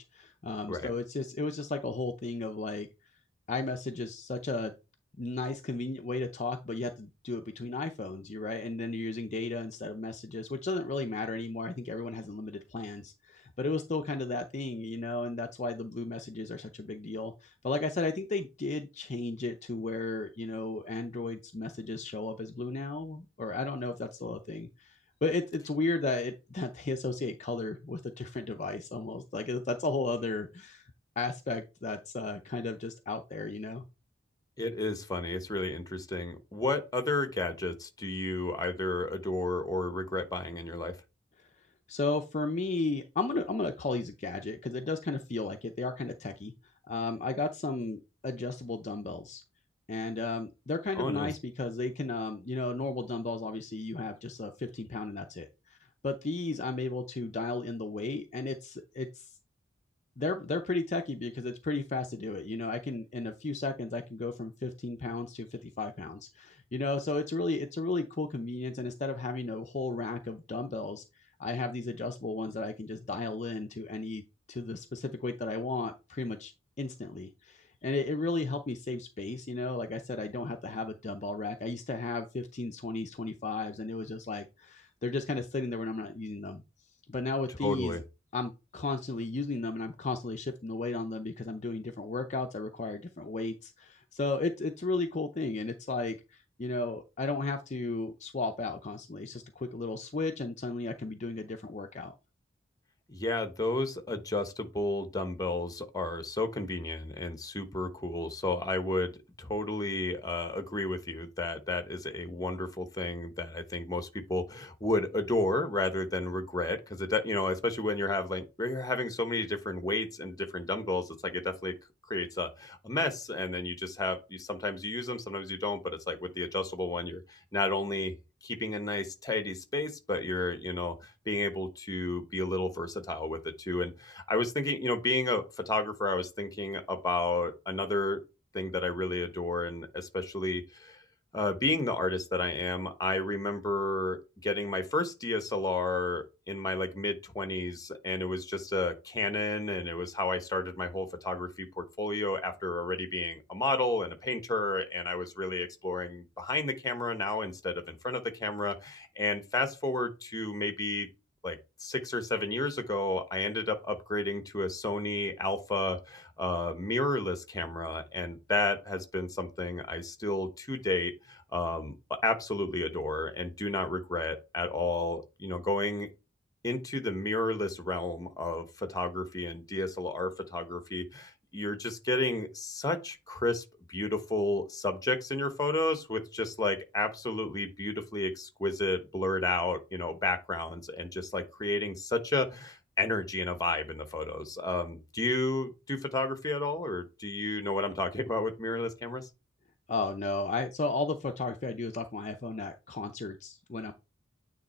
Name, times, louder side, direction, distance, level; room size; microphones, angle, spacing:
voice 1, 0.0-2.9 3.5-4.7 5.2-30.9 31.2-33.8 41.9-46.5 46.9-49.4 49.9-55.8 56.0-59.4 60.2-74.2 74.5-76.5 76.8-86.6 87.1-88.0 88.3-102.1 199.9-203.9, left 3 dB, 40° left, 0.6 m, -34 dB
voice 2, 34.6-41.0 51.0-51.3 87.6-88.0 103.1-121.7 122.1-128.1 128.4-138.2 138.5-141.0 141.3-161.1 161.4-176.1 176.6-199.3, left 2 dB, 20° left, 1.1 m, -32 dB
9.2 x 3.1 x 4.3 m
head